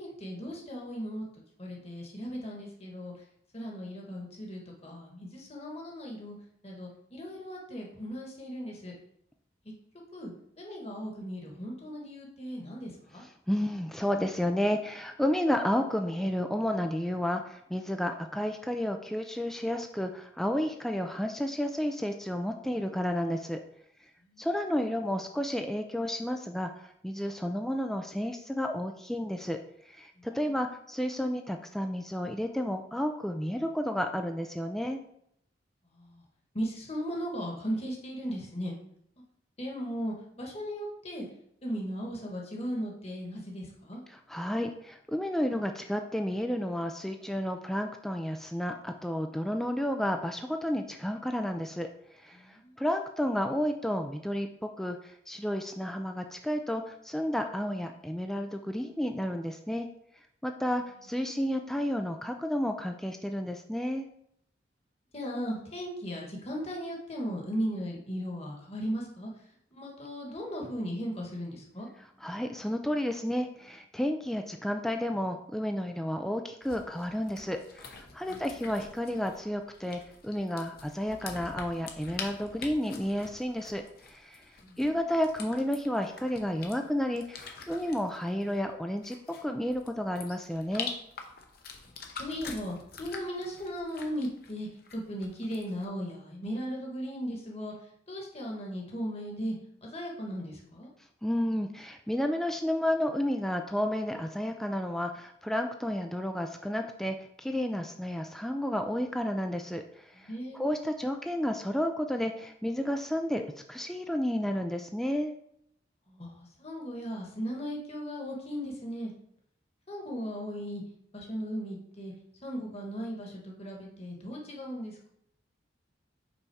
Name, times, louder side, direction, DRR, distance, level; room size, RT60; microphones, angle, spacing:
voice 1, 0.0-3.1 3.5-6.4 6.6-8.9 10.1-13.2 24.3-24.5 30.2-30.3 35.9-36.2 36.5-38.8 39.6-41.3 41.6-44.0 52.3-52.8 65.1-69.3 69.7-71.9 78.2-78.5 84.6-84.9 92.2-97.7 98.1-100.9 110.1-110.6 116.1-119.1 119.9-120.8 121.1-122.1 122.4-125.1, equal, 35° left, -1 dB, 1.3 m, -37 dB
voice 2, 13.5-23.6 24.4-29.6 29.9-35.0 44.1-51.9 52.2-55.0 55.3-59.9 60.4-64.1 72.2-84.4 84.8-90.9 101.2-110.3 110.5-115.3, equal, ahead, 5 dB, 0.3 m, -31 dB
sound 1, 76.6-95.9, left 5 dB, 55° left, 0.8 m, -45 dB
5.5 x 4.1 x 4.7 m, 0.71 s
head